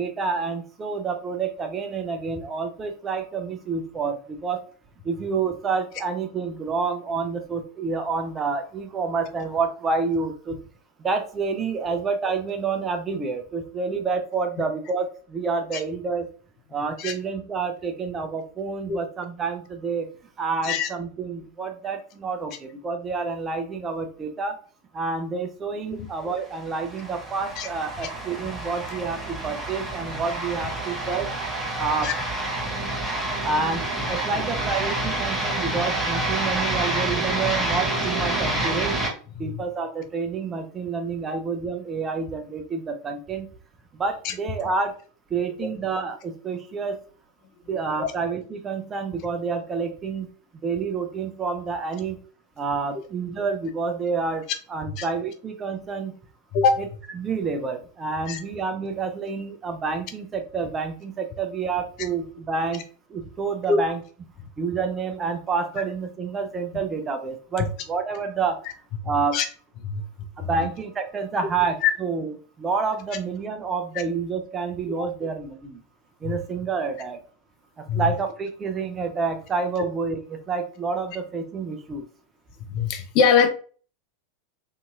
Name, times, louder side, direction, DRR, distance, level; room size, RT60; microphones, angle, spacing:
voice 1, 0.0-4.6 5.0-10.6 11.0-16.3 16.7-20.1 20.4-24.6 24.9-31.3 31.8-32.1 33.4-39.0 39.4-43.5 44.0-45.0 45.3-47.0 47.7-50.3 50.6-52.2 52.6-54.4 54.7-56.2 56.8-56.9 57.1-62.8 63.1-64.0 64.6-68.6 69.0-69.4 70.4-75.8 76.2-77.2 77.8-82.1, right 4 dB, 25° right, 6 dB, 0.5 m, -28 dB
sound 1, 26.5-39.1, right 1 dB, 5° right, 0.8 m, -28 dB
voice 2, 82.7-83.5, left 6 dB, 45° left, 7 dB, 0.5 m, -22 dB
2.8 x 2.6 x 2.3 m, 0.41 s
figure-of-eight pair, 85°, 0 cm